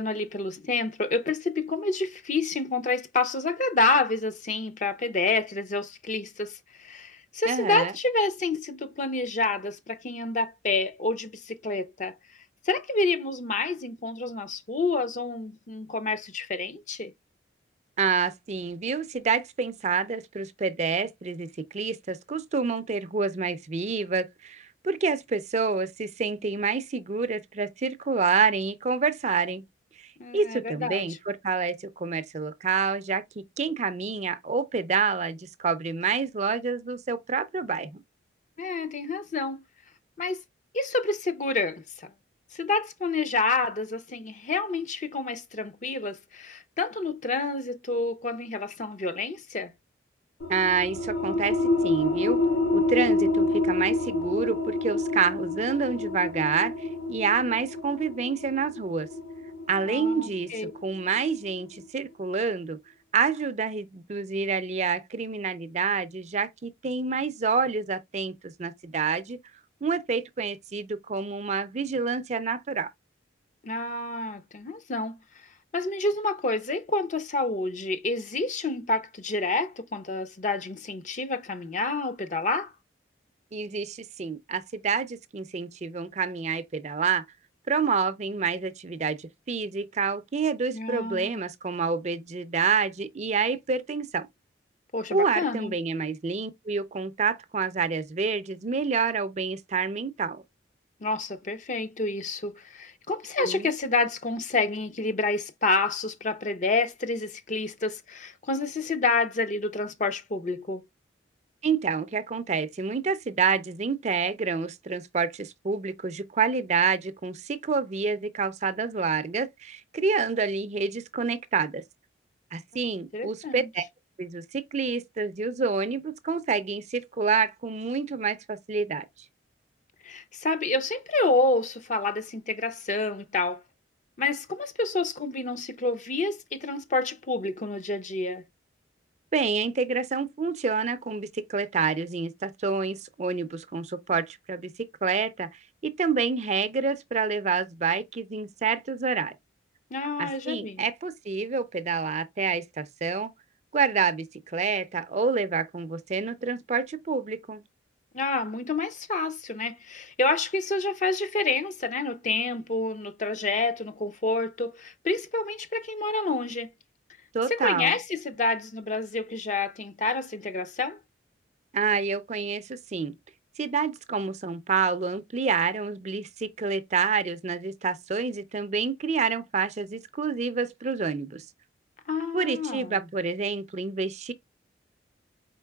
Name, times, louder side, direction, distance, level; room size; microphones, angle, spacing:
voice 1, 0.0-12.1 12.7-17.1 30.2-31.1 38.6-39.6 40.2-40.4 40.7-42.1 42.5-49.7 59.9-60.7 73.6-75.2 75.7-82.7 90.7-91.4 94.9-95.7 101.0-110.8 123.1-123.7 130.0-133.6 134.2-138.4 149.9-150.8 158.1-166.7 167.5-171.0 182.1-182.9, left 3 dB, 40° left, 0.5 m, -28 dB
voice 2, 7.5-7.9 18.0-21.5 21.7-29.6 30.3-38.0 50.5-52.4 52.7-59.1 59.7-62.8 63.1-69.4 69.8-72.9 83.5-87.2 87.7-94.3 95.1-100.4 103.4-103.7 111.6-121.8 122.5-123.8 124.2-129.1 139.3-144.7 145.0-145.5 145.8-149.3 150.2-153.3 153.7-157.6 167.3-168.0 171.7-173.1 173.6-181.4 182.3-184.3, right 5 dB, 35° right, 0.4 m, -28 dB
sound 1, 50.4-61.6, left 2 dB, 85° left, 1.6 m, -28 dB
4.5 x 3.9 x 2.2 m
head